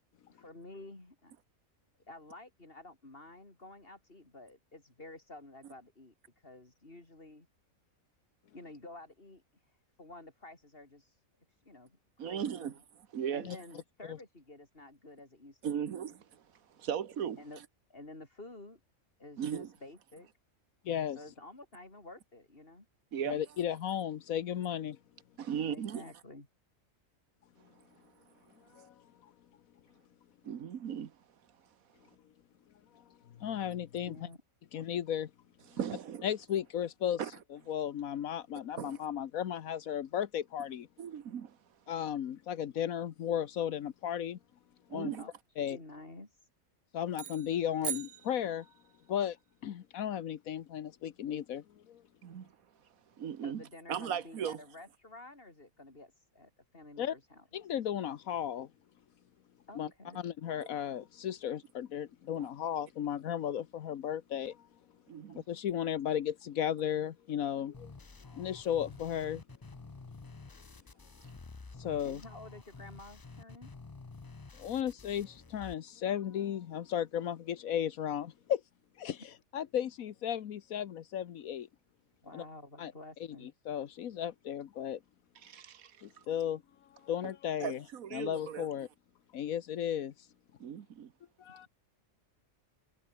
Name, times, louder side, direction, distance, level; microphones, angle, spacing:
voice 1, 0.3-1.3 2.1-7.5 8.5-11.2 11.5-12.7 13.3-16.0 17.4-17.6 17.9-18.8 19.2-20.3 21.1-22.9 25.7-26.5 34.1-34.4 45.2-45.3 45.6-46.5 53.4-57.5 59.7-60.2 72.0-73.7 82.2-83.5, left 2 dB, 40° left, 4.6 m, -51 dB
voice 2, 12.2-13.5 15.6-16.4 16.7-17.4 19.4-19.7 23.1-23.4 25.4-26.0 28.7-28.8 30.4-31.2 35.7-36.3 37.2-37.3 38.8-39.0 41.0-41.6 44.9-45.2 52.2-52.5 53.2-53.6 53.9-54.6 62.3-62.5 65.1-65.4 85.4-86.0 87.6-88.7 90.6-91.1, right 8 dB, 85° right, 1.6 m, -37 dB
voice 3, 20.8-21.2 23.3-25.0 28.7-28.9 29.2-29.3 33.4-34.2 34.7-35.3 36.2-37.2 37.5-40.9 41.9-44.4 44.9-45.1 45.6-45.8 46.9-48.7 49.1-49.4 49.6-52.0 57.0-57.1 57.5-58.7 59.8-59.9 60.1-64.7 65.3-67.9 68.3-69.4 71.8-72.2 74.5-78.6 79.0-79.2 79.5-81.7 82.3-82.4 82.8-82.9 83.4-85.0 86.0-86.6 86.9-87.8 88.1-88.9 89.3-90.1 91.4-91.7, left 9 dB, 80° left, 1.3 m, -35 dB
sound 1, 47.1-49.0, right 11 dB, 65° right, 1.0 m, -41 dB
sound 2, 67.7-75.7, left 3 dB, 25° left, 0.5 m, -50 dB
omnidirectional pair, 1.4 m